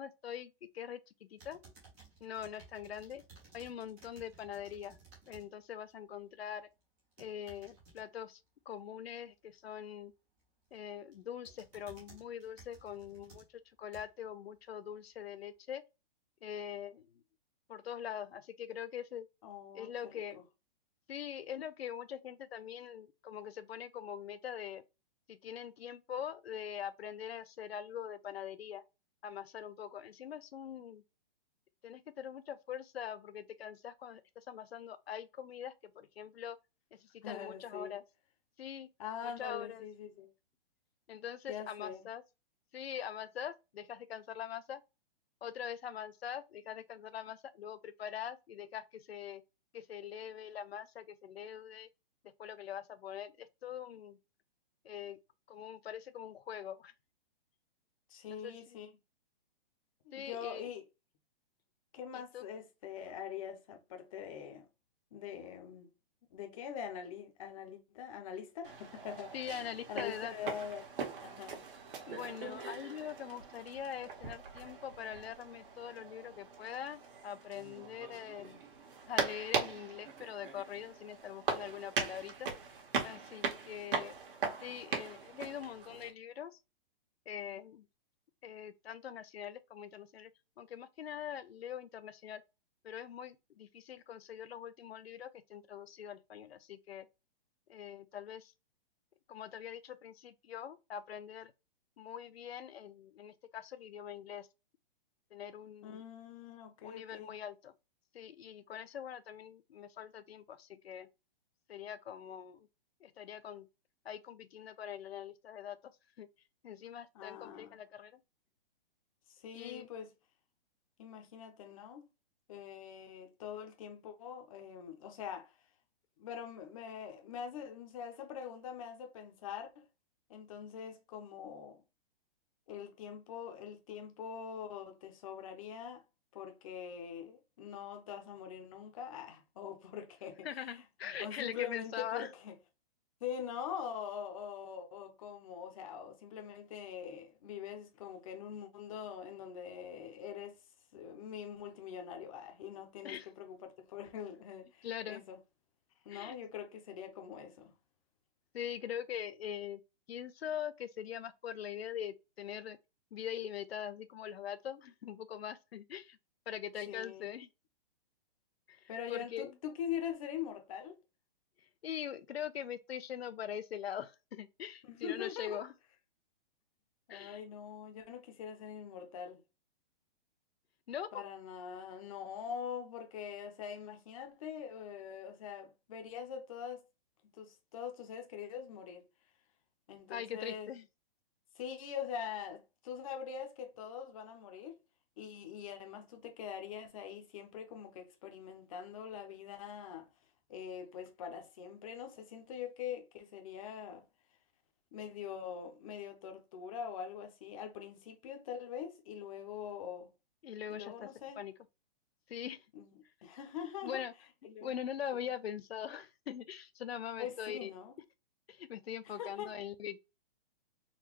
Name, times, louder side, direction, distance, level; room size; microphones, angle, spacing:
voice 1, 0.0-1.6 2.2-3.2 3.5-5.0 5.3-6.7 7.2-8.4 8.7-10.1 10.7-13.4 13.8-15.8 16.4-17.2 17.7-19.3 19.7-20.4 21.1-24.8 25.3-28.8 29.2-31.0 31.8-36.6 36.9-38.0 38.6-38.9 39.4-39.8 41.1-42.2 42.7-44.8 45.4-49.4 49.7-51.9 52.4-54.2 54.8-55.2 55.5-56.9 58.3-58.6 60.1-60.7 62.1-62.4 69.3-70.5 72.1-78.5 79.1-82.5 83.0-84.1 84.6-86.6 87.3-87.9 88.4-90.3 90.6-92.4 92.8-97.1 97.7-98.5 99.3-101.5 102.0-104.5 105.3-106.0 106.8-107.7 108.1-111.1 111.7-112.7 113.0-113.7 114.0-115.8 116.2-116.3 116.6-118.2 119.5-119.9 140.4-142.3 153.0-153.3 154.8-155.2 156.1-156.4 158.5-159.8 160.1-162.8 163.1-166.2 166.5-167.5 168.7-169.5 171.6-175.7 177.1-177.4 180.9-181.2 190.1-190.8 210.4-211.1 211.4-211.5 212.3-212.6 213.8-214.1 214.6-217.7 218.5-220.0, left 9 dB, 85° left, 0.6 m, -43 dB
sound 1, 1.4-5.5 5.8-6.2 7.0-8.0 10.4-10.8 11.1-14.3 14.8-14.9, right 3 dB, 5° right, 0.3 m, -58 dB
voice 2, 19.4-20.4 37.2-38.0 39.0-40.3 41.5-42.1 58.1-58.9 60.0-60.8 61.9-64.7 65.1-65.9 66.3-69.5 69.9-70.9 71.2-71.6 78.1-78.6 105.8-107.3 117.1-117.8 119.3-120.1 121.0-122.1 122.5-125.6 126.2-129.9 130.3-131.8 132.7-136.0 136.3-142.6 143.2-150.6 150.9-155.4 156.0-157.7 166.9-167.3 168.9-171.0 174.9-175.6 177.1-179.4 181.1-186.8 187.3-189.1 189.9-190.7 191.5-194.8 195.2-200.1 200.5-204.0 204.9-210.1 210.7-211.4 212.7-212.9 213.2-214.0 214.4-214.7 217.2-218.0 219.0-219.5, left 8 dB, 35° left, 0.6 m, -43 dB
sound 2, 68.6-86.1, right 5 dB, 60° right, 1.4 m, -40 dB
4.0 x 2.2 x 2.9 m
hypercardioid pair, 155°, 30 cm